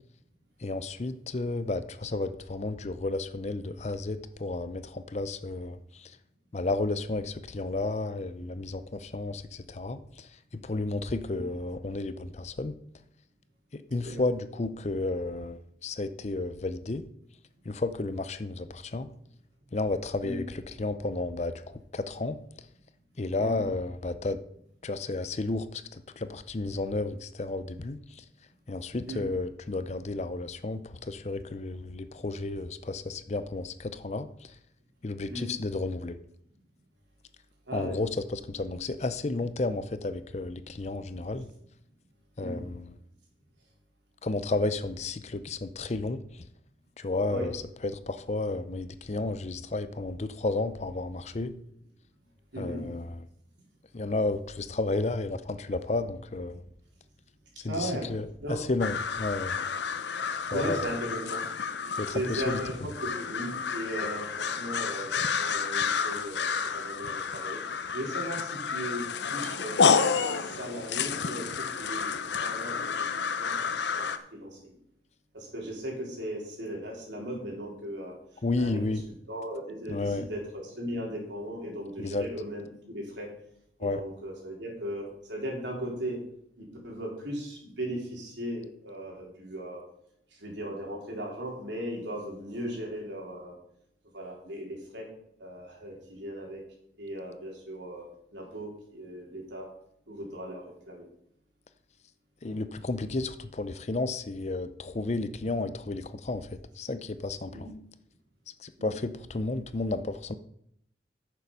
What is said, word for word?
Et ensuite, euh, bah, tu vois, ça va être vraiment du relationnel de A à Z pour euh, mettre en place euh, bah, la relation avec ce client-là, euh, la mise en confiance, et cetera. Et pour lui montrer qu'on est les bonnes personnes. Et une fois du coup que euh, ça a été euh, validé, une fois que le marché nous appartient, là on va travailler avec le client pendant bah, du coup quatre ans. Et là, euh, bah, t'as- tu vois, c'est assez lourd parce que tu as toute la partie mise en œuvre, et cetera au début. Et ensuite, euh, tu dois garder la relation pour t'assurer que le- les projets euh, se passent assez bien pendant ces quatre ans-là. Et l'objectif, c'est d'être renouvelé. En Ah, gros, ça se passe comme ça. Donc c'est assez long terme en fait avec euh, les clients en général. Euh, Comme on travaille sur des cycles qui sont très longs, tu vois, euh, ouais. ça peut être parfois, euh, moi, il y a des clients, je les travaille pendant deux trois ans pour avoir un marché. Mhm. Euh, Il y en a où tu fais ce travail-là et à la fin tu l'as pas, donc euh, c'est des Ah ouais, cycles non. assez longs. Ouais, ouais. Faut Ouais, c'est intéressant. faut être un peu C'est c'est solide, quoi. intéressant ce que tu dis. Et euh, effectivement, euh, c'est vraiment une chose euh, sur laquelle on va travailler. Je voulais savoir si tu es plus euh, salarié ou est-ce que tu travailles avec un assistant euh, financier? Parce que je sais que c'est c'est la, c'est la mode maintenant que euh, euh, Oui, les oui, consultants euh, dé- ouais, décident ouais, d'être semi-indépendants et donc de gérer exact. eux-mêmes tous les frais. Et Ouais, donc, euh, ça veut dire que ça veut dire que d'un côté, ils peuvent plus bénéficier euh, du, euh, je vais dire, des rentrées d'argent, mais ils doivent mieux gérer leur, euh, voilà, les, les frais euh, qui viennent avec et euh, bien sûr euh, l'impôt que l'État voudra leur réclamer. et le plus compliqué, surtout pour les freelances, c'est euh, trouver les clients et trouver les contrats, en fait. C'est ça qui est pas simple, hein. Mhm. C'est que c'est pas fait pour tout le monde, tout le monde n'a pas forcément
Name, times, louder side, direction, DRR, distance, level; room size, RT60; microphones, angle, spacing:
voice 1, 0.6-6.1 6.5-12.7 13.7-17.0 17.6-19.1 19.7-22.4 23.2-24.4 24.8-28.2 28.7-34.6 35.0-36.2 37.7-41.5 42.4-42.9 44.2-46.4 47.0-51.6 52.6-53.3 53.9-56.6 57.6-59.6 60.5-60.8 61.9-62.6 78.4-79.0 79.9-80.3 82.0-82.3 83.8-84.0 102.4-107.7 108.6-110.3, left 2 dB, 40° left, 12 dB, 0.5 m, -32 dB
voice 2, 37.7-38.0 42.4-42.6 47.3-47.5 52.5-52.8 57.7-58.6 60.5-61.4 62.1-67.6 67.9-69.0 69.3-69.8 70.2-71.5 71.8-72.1 72.4-72.9 73.4-74.8 75.3-78.1 78.6-78.8 79.3-83.3 83.8-86.2 86.6-89.8 90.4-93.5 94.1-95.1 95.4-96.6 97.0-98.0 98.3-99.7 100.1-101.0 107.5-107.7 108.8-108.9, right 1 dB, 90° right, -1 dB, 3.6 m, -37 dB
sound 1, 58.8-74.2, left 6 dB, 80° left, 0.7 m, -30 dB
9.3 x 6.8 x 5.4 m, 0.72 s
head